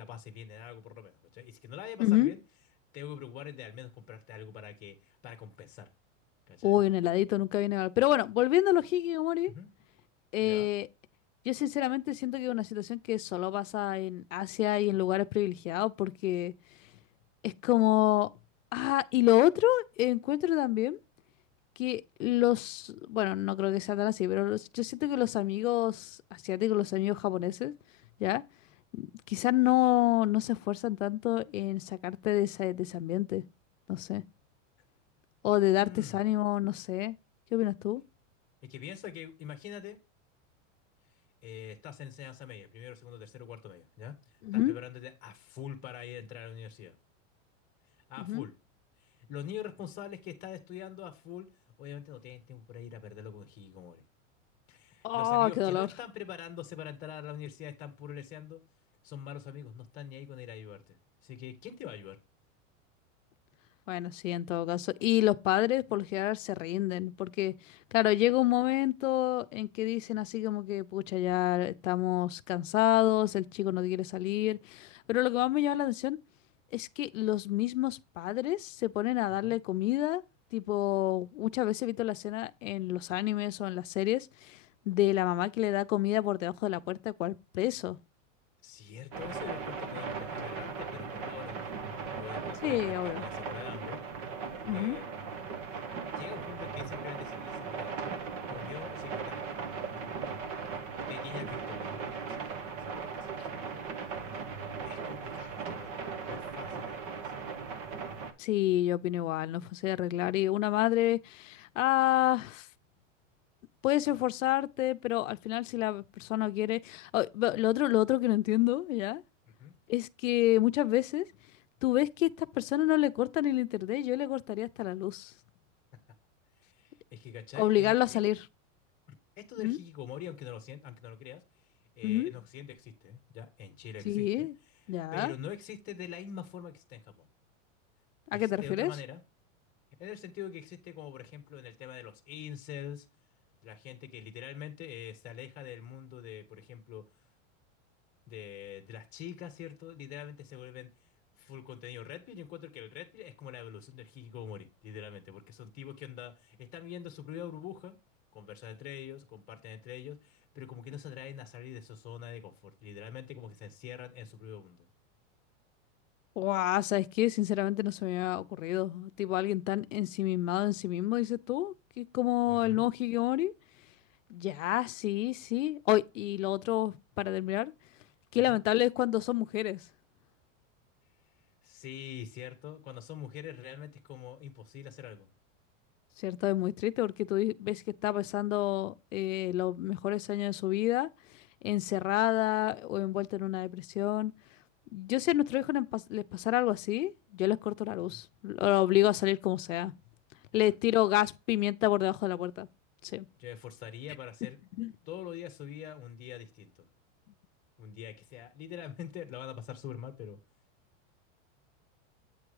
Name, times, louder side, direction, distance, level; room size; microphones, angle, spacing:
voice 1, 0.0-2.4 2.9-5.9 6.5-6.8 9.5-9.7 10.4-10.7 35.8-36.3 38.6-40.0 41.4-44.1 44.5-47.0 48.1-48.6 49.0-51.5 51.8-54.0 54.7-58.6 59.0-62.2 75.7-75.8 79.4-79.6 88.6-94.0 94.5-95.1 96.1-98.0 98.5-100.5 101.1-103.3 103.7-104.0 104.8-107.6 119.5-119.8 125.9-126.0 126.7-128.2 129.1-131.4 132.0-134.9 135.1-137.3 138.3-139.2 140.0-143.1 143.6-147.0 148.3-150.9 151.4-158.0 158.3-164.9 172.5-172.8 178.3-178.6 181.6-185.3 198.1-198.2 200.7-200.8 203.4-204.6 205.1-206.9 207.8-210.4, left 10 dB, 20° left, 1.3 m, -45 dB
voice 2, 2.0-2.3 6.6-9.5 10.3-10.9 11.5-16.5 17.4-18.3 18.7-21.0 21.8-27.7 28.2-28.4 28.9-33.4 33.9-34.2 35.4-37.1 37.5-38.0 44.4-44.7 48.2-48.4 55.0-55.9 63.9-67.5 67.9-76.2 76.7-80.2 80.5-84.6 84.9-88.0 92.6-93.2 94.6-95.0 108.4-112.6 113.8-119.2 119.9-121.3 121.8-125.3 127.6-128.4 129.6-129.8 132.0-132.3 134.0-134.5 134.9-135.3 138.3-138.9 166.4-173.5 174.3-177.7 178.3-179.8 186.2-191.1 191.6-194.3 194.9-199.9 200.5-202.7 203.1-203.3 204.8-204.9, left 16 dB, 80° left, 0.7 m, -29 dB
sound 1, 89.1-108.3, right 5 dB, 30° right, 0.9 m, -38 dB
8.7 x 3.6 x 4.8 m
supercardioid pair, 180°, 38 cm